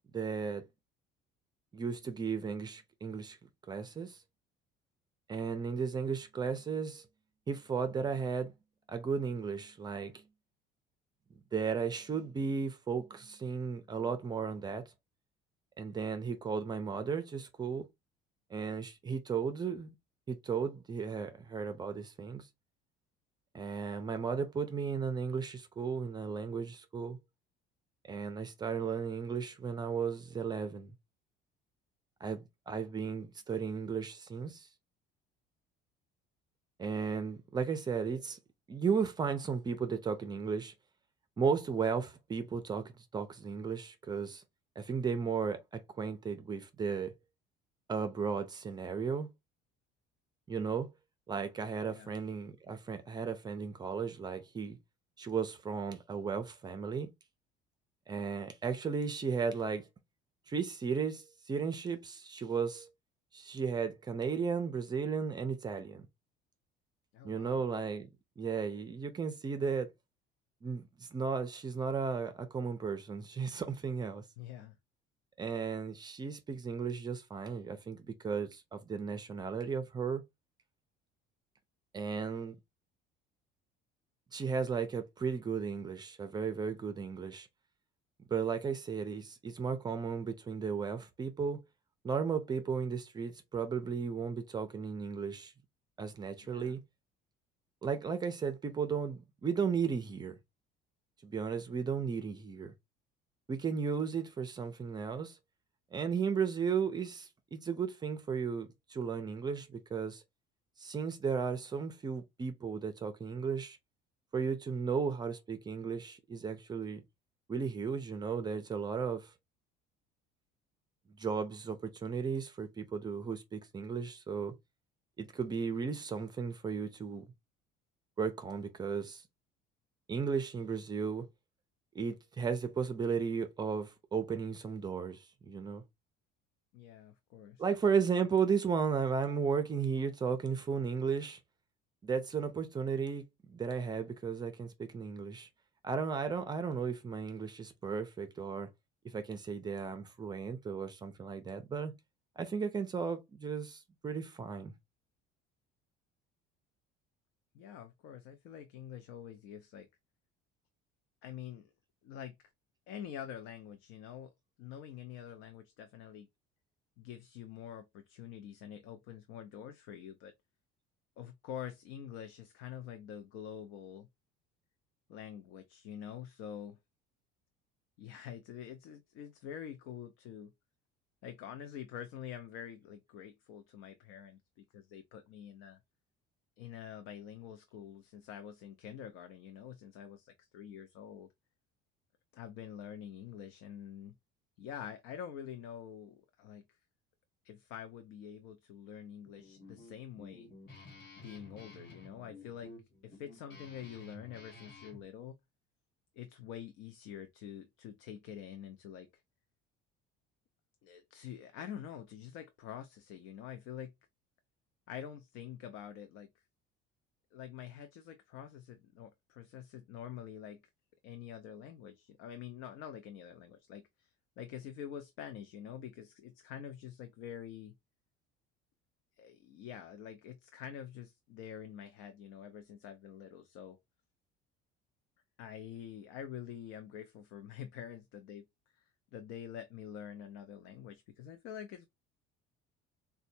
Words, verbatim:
that used to give English English classes, and in these English classes, he thought that I had a good English, like that I should be focusing a lot more on that. And then he called my mother to school, and sh- he told he told her, her about these things. And my mother put me in an English school, in a language school, and I started learning English when I was eleven. I've I've been studying English since, and like I said, it's you will find some people that talk in English. Most wealth people talk talks English because I think they're more acquainted with the abroad scenario. You know, like I had a Yeah. friend in a friend I had a friend in college. Like he she was from a wealth family, and actually she had like three cities citizenships. She was she had Canadian, Brazilian, and Italian. Oh You know, wow. like yeah, y- you can see that mm, it's not she's not a, a common person. She's something else. Yeah. And she speaks English just fine. I think because of the nationality of her, and she has like a pretty good English, a very very good English. But like I said, it's it's more common between the wealth people. Normal people in the streets probably won't be talking in English as Yeah. naturally. Like like I said, people don't we don't need it here. To be honest, we don't need it here. We can use it for something else. And here in Brazil is it's a good thing for you to learn English because since there are some few people that talk in English, for you to know how to speak English is actually really huge. You know, there's a lot of jobs opportunities for people to, who speaks English. So it could be really something for you to work on because English in Brazil it has the possibility of opening some doors, you know. Yeah, of course. Like for example, this one I'm I'm working here talking full English. That's an opportunity that I have because I can speak in English. I don't I don't I don't know if my English is perfect or if I can say that I'm fluent or something like that, but I think I can talk just pretty fine. Yeah, of course. I feel like English always gives like I mean, like any other language, you know, knowing any other language definitely gives you more opportunities and it opens more doors for you, but of course English is kind of like the global language, you know? So, yeah, it's it's it's, it's very cool to like honestly personally I'm very like grateful to my parents because they put me in a in a bilingual school since I was in kindergarten, you know, since I was like three years old. I've been learning English and yeah, I, I don't really know like if I would be able to learn English the same way being older, you know? I feel like if it's something that you learn ever since you're little, it's way easier to to take it in and to like to I don't know, to just like process it, you know? I feel like I don't think about it like like my head just like process it or process it normally like any other language. I mean, not not like any other language, like like as if it was Spanish, you know, because it's kind of just like very uh, yeah, like it's kind of just there in my head, you know, ever since I've been little. So I I really am grateful for my parents that they that they let me learn another language because I feel like it's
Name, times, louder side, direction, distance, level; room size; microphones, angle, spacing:
voice 1, 0.1-0.6 1.7-3.4 3.7-4.2 5.3-7.1 7.5-8.5 8.9-10.2 11.5-14.8 15.8-17.9 18.5-19.9 20.3-22.5 23.5-27.2 28.1-30.9 32.2-34.7 36.8-38.4 38.7-40.7 41.4-44.4 44.8-47.1 47.9-49.3 50.5-50.9 51.3-54.8 55.2-57.1 58.1-59.9 60.5-62.9 63.3-66.1 67.2-68.1 68.4-69.9 70.6-74.2 75.4-80.2 81.9-82.6 84.3-87.5 88.3-91.6 92.0-95.5 96.0-96.8 97.8-100.4 101.2-102.7 103.5-105.4 105.9-110.2 110.8-113.8 114.3-117.0 117.5-119.3 121.2-124.5 125.2-127.2 128.2-129.2 130.1-131.3 131.9-135.8 137.6-141.4 142.0-145.5 145.8-148.7 149.1-151.9 152.4-154.7, right 6 dB, 20° right, 0.4 m, -35 dB
voice 2, 67.1-67.6 74.4-74.8 96.4-96.8 136.7-137.6 157.5-159.9 161.2-161.7 162.0-162.5 162.9-164.3 164.6-166.3 167.0-170.3 171.2-174.1 175.1-176.8 178.0-180.5 181.2-185.8 186.6-191.3 192.3-194.1 194.6-196.6 197.4-200.5 201.2-202.7 203.0-205.4 206.1-209.2 210.8-213.9 214.9-216.3 217.3-220.6 221.0-227.7 229.2-233.8 235.4-238.4 238.7-241.9, left 9 dB, 75° left, 0.5 m, -46 dB
Guitar, 199.3-205.0, left 2 dB, 45° left, 1.4 m, -53 dB
4.2 x 2.2 x 2.6 m
cardioid pair, 155°, 21 cm